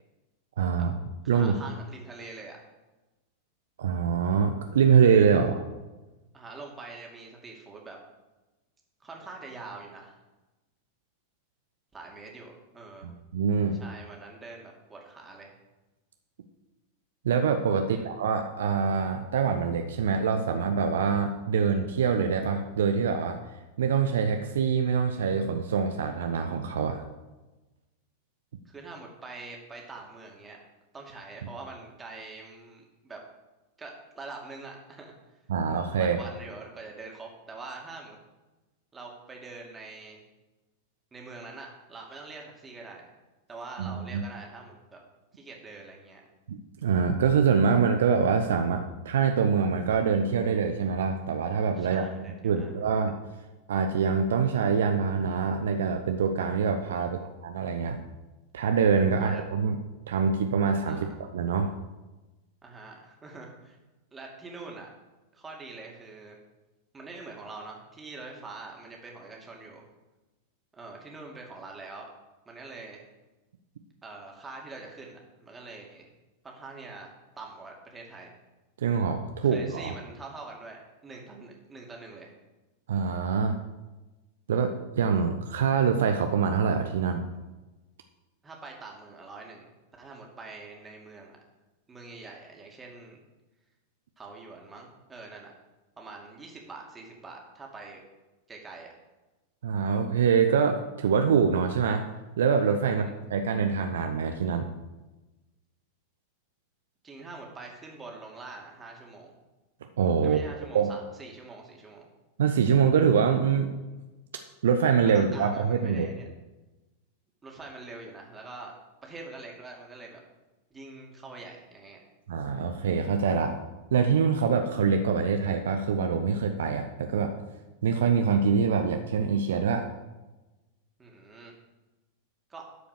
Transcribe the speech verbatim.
อ่าลองข้างข้างกับติดทะเลเลยอ่ะอ๋อริมทะเลเลยเหรออ่าฮะลงไปจะมีสตรีทฟู้ดแบบค่อนข้างจะยาวอยู่นะหลายเมตรอยู่เอออืมใช่วันนั้นเดินแบบปวดขาเลยแล้วแบบปกติแบบว่าอ่าไต้หวันมันเล็กใช่ไหมเราสามารถแบบว่าเดินเที่ยวเลยได้ปะโดยที่แบบว่าไม่ต้องใช้แท็กซี่ไม่ต้องใช้ขนส่งสาธารณะของเขาอ่ะคือถ้าหมดไปไปต่างเมืองเงี้ยต้องใช้เพราะว่ามันไกลแบบก็ระดับหนึ่งอ่ะ อ่าโอเค หลายวันอยู่กว่าจะเดินครบแต่ว่าถ้าหมดเราไปเดินในในเมืองนั้นอ่ะเราไม่ต้องเรียกแท็กซี่ก็ได้แต่ว่าเราเรียกก็ได้ถ้าหมดแบบขี้เกียจเดินอะไรเงี้ยอ่าก็คือส่วนมากมันก็แบบว่าสามารถถ้าในตัวเมืองมันก็เดินเที่ยวได้เลยใช่ไหมล่ะแต่ว่าถ้าแบบระใช่ยะมันเดินเที่ยวได้ อื่นก็อาจจะยังต้องใช้ยานพาหนะในการเป็นตัวกลางที่แบบพาเราไปตรงนั้นอะไรเงี้ยถ้าเดินก็อาจจะต้องทำทริปประมาณสามสิบวันอ่านะเนาะอ่าฮะและที่นู่นอ่ะข้อดีเลยคือมันไม่เหมือนของเราเนาะที่รถไฟฟ้าอะมันยังเป็นของเอกชนอยู่เออที่นู่นมันเป็นของรัฐแล้วมันก็เลยเอ่อค่าที่เราจะขึ้นอ่ะมันก็เลยค่อนข้างที่จะต่ำกว่าประเทศไทยจริงเหรอเคอร์เรนถูกเหรอซีมันเท่าเท่ากันด้วยหนึ่งต่อหนึ่งหนึ่งต่อหนึ่งเลยอ่าแล้วแบบอย่างค่ารถไฟเขาประมาณเท่าไหร่อะที่นั่นถ้าไปต่างเมืองอ่ะร้อยหนึ่งแต่ถ้าหมดไปในเมืองอ่ะเมืองใหญ่ๆอ่ะอย่างเช่นเถาหยวนมั้งเออนั่นอ่ะประมาณยี่สิบบาทสี่สิบบาทถ้าไปไกลๆอ่ะ อ่าโอเคก็ถือว่าถูกเนาะใช่ไหมแล้วแบบรถไฟมันใช้การเดินทางนานไหมที่นั่นจริงถ้าหมดไปขึ้นบนลงล่างอ่ะห้าชั่วโมงโอ้เอ้ยไม่ใช่ห้าชั่วโมงสามสี่ชั่วโมงสี่ชั่วโมงถ้าสี่ชั่วโมงก็ถือว่าอืมรถไฟมันเร็วก็อยู่แล้วประเทต่างๆอ่ะมันศมันเร็ว ไม่ได้เนี่ยรถไฟมันเร็วอยู่นะแล้วก็ประเทศมันก็เล็กด้วยมันก็เลยแบบยิ่งเข้าไปใหญ่อย่างเงี้ยอ่าโอเคเข้าใจละแล้วที่นู่นเขาแบบเขาเล็กกว่าประเทศไทยป่ะคือวาโลไม่เคยไปอ่ะแล้วก็แบบไม่ค่อยมีความคิดที่แบบอยากเที่ยวในเอเชียด้วยอืมก็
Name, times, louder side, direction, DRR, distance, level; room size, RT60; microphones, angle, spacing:
voice 1, 0.6-0.9 1.3-1.6 3.8-5.6 13.0-13.8 17.2-23.4 23.8-27.0 31.4-31.5 35.5-36.2 43.8-44.2 46.5-52.1 52.4-53.2 53.7-58.0 58.5-59.8 60.1-61.0 61.3-61.7 78.8-79.9 82.9-83.5 84.5-87.3 99.6-102.0 102.4-104.7 110.0-110.4 110.7-110.9 112.4-113.7 114.6-116.1 122.3-123.6 123.9-127.3 127.8-129.9, right 6 dB, 60° right, 6 dB, 0.7 m, -25 dB
voice 2, 1.2-2.6 6.3-8.0 9.0-10.2 11.9-13.1 13.8-15.6 17.9-18.1 28.6-30.6 30.9-33.2 33.8-35.1 36.0-38.2 38.9-40.2 41.1-43.1 43.5-45.0 45.3-46.2 51.8-52.8 57.0-57.3 59.1-59.4 60.9-61.2 62.6-63.8 64.1-64.9 65.3-66.4 66.9-69.8 70.7-72.1 72.5-73.0 74.0-76.1 76.4-78.3 79.4-82.3 88.4-89.7 90.0-91.4 91.9-93.2 94.2-95.5 96.0-98.0 98.5-98.9 103.0-103.1 107.0-109.4 110.2-112.1 115.0-116.3 117.4-118.7 119.0-120.2 120.7-122.0 131.0-131.6 132.5-132.7, right 3 dB, 15° right, 0 dB, 2.3 m, -44 dB
12.5 x 5.1 x 6.5 m, 1.1 s
figure-of-eight pair, 90°, 0 cm